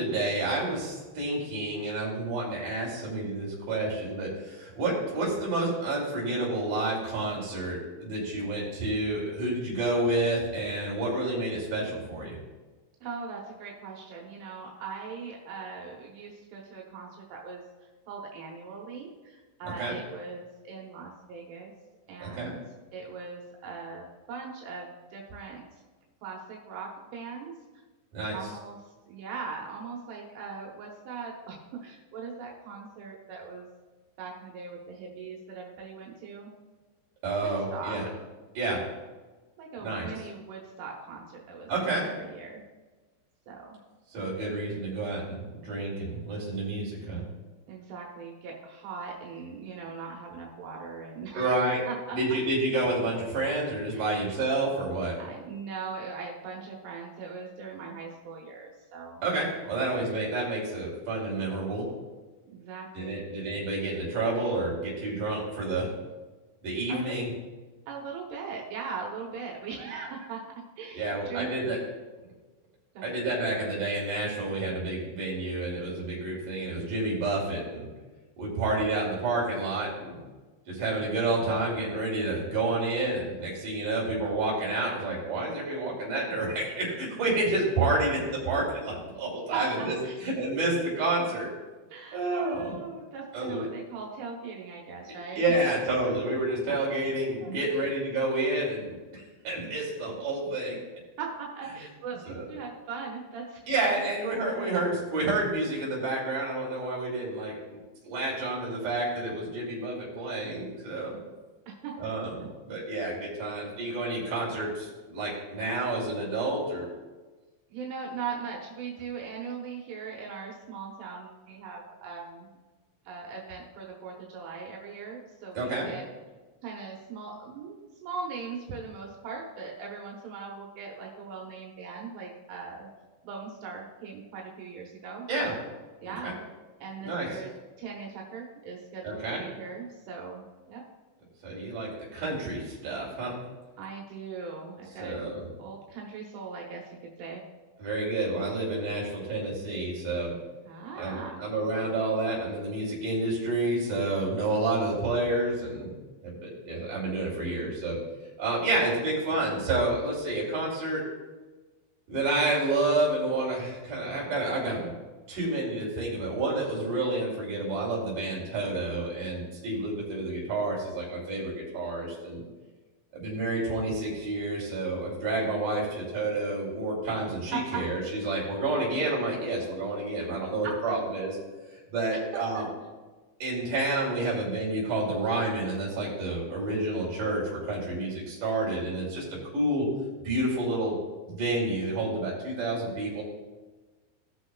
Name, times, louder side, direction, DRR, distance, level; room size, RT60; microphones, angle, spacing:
voice 1, 0.0-12.4 19.8-19.9 22.2-22.5 28.1-28.4 37.2-38.1 38.6-38.8 39.8-40.1 41.7-42.0 44.1-47.2 51.3-51.8 52.1-55.1 59.2-61.8 62.9-65.9 66.6-67.3 70.9-71.8 73.0-77.9 78.4-80.2 80.7-89.9 90.2-91.5 92.1-92.7 93.3-93.7 95.4-100.8 102.3-102.4 103.7-107.8 108.0-111.1 112.0-116.9 125.5-125.9 135.3-135.5 136.0-136.3 137.0-137.3 139.0-139.4 141.4-143.3 145.0-145.4 147.8-150.3 151.0-155.9 156.2-158.0 158.4-161.0 162.1-164.9 165.3-172.4 173.1-181.3 181.9-182.7 183.4-189.2 189.5-189.9 190.2-191.0 191.2-193.2, right 2 dB, 50° right, -5 dB, 3.6 m, -29 dB
voice 2, 13.0-21.7 22.1-22.6 22.9-25.6 26.2-27.5 28.3-28.8 29.1-33.7 34.2-36.5 37.4-38.0 39.6-42.6 43.5-43.8 47.7-52.2 53.9-54.2 55.2-59.2 59.6-59.8 62.5-63.3 66.9-67.2 67.9-70.4 70.8-71.5 73.0-73.1 89.5-90.2 91.9-95.4 97.4-97.8 101.2-103.7 104.5-104.9 111.7-111.9 117.7-122.5 123.1-126.1 126.6-132.9 133.2-135.3 136.0-136.3 136.8-137.5 137.8-140.8 143.8-145.3 145.6-147.5 150.6-151.4 158.6-158.7 177.5-177.8 179.2-179.3 180.6-180.8 182.3-182.7, right 5 dB, 85° right, -1 dB, 3.6 m, -40 dB
17.0 x 6.2 x 2.3 m, 1.3 s
omnidirectional pair, 5.5 m